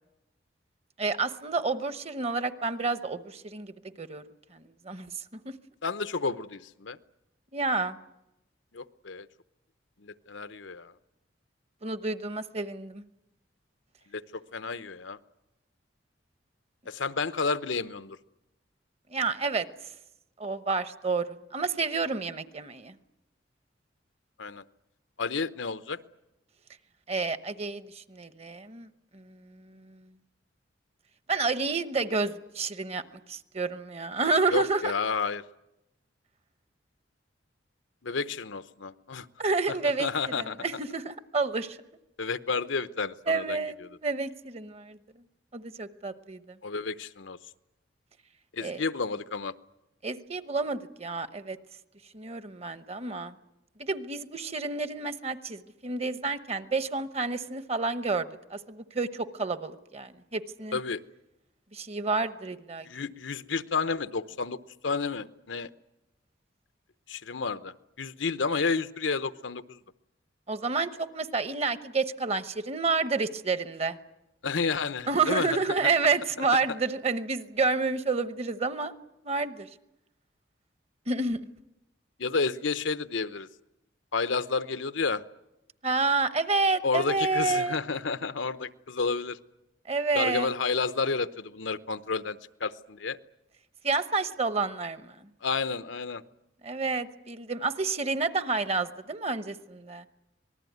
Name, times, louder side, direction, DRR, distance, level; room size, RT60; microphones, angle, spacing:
voice 1, 1.0-4.2 4.5-5.1 5.4-5.5 7.5-8.0 11.8-13.0 19.1-19.7 20.4-22.9 27.1-28.9 29.1-30.0 31.3-33.0 33.3-34.9 39.4-41.8 43.3-45.0 45.5-46.6 48.6-48.8 50.0-51.6 52.1-53.3 53.8-60.8 61.7-62.9 70.5-74.0 75.1-78.9 79.2-79.7 81.1-81.4 85.8-87.8 89.9-90.5 93.8-95.2 96.6-100.0, right 4 dB, 35° right, 12 dB, 1.0 m, -29 dB
voice 2, 5.8-7.0 8.7-9.3 10.0-10.9 14.1-15.2 16.9-18.2 24.4-24.6 25.2-26.0 34.5-35.4 38.0-39.3 40.0-40.6 42.2-43.9 46.6-47.4 48.5-49.5 60.7-61.0 62.8-64.6 64.8-65.7 67.1-69.8 74.4-75.6 75.8-75.9 82.2-83.5 84.1-85.2 86.8-89.4 90.1-93.2 95.4-96.2, left 4 dB, 85° left, 13 dB, 0.9 m, -31 dB
26.0 x 19.5 x 9.4 m, 0.92 s
head